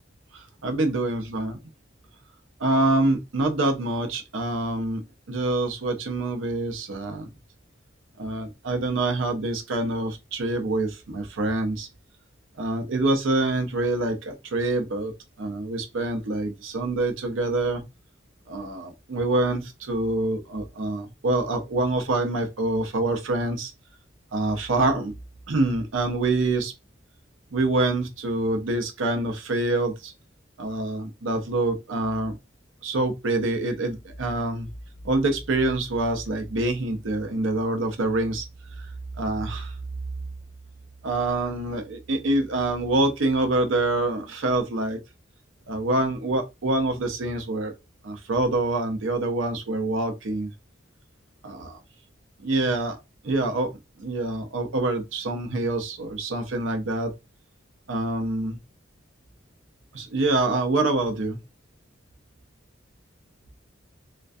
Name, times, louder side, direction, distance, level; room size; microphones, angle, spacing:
voice 1, 0.3-1.6 2.6-7.3 8.2-11.9 12.6-17.8 18.5-23.7 24.3-25.1 25.5-26.7 27.5-30.1 30.6-32.3 32.8-34.7 35.0-38.4 38.8-38.9 39.2-39.7 41.0-45.0 45.7-47.7 48.0-50.5 51.4-51.8 52.4-53.0 53.2-57.1 57.9-58.6 59.9-61.4, right 2 dB, 85° right, 0.6 m, -26 dB
2.5 x 2.2 x 2.3 m
head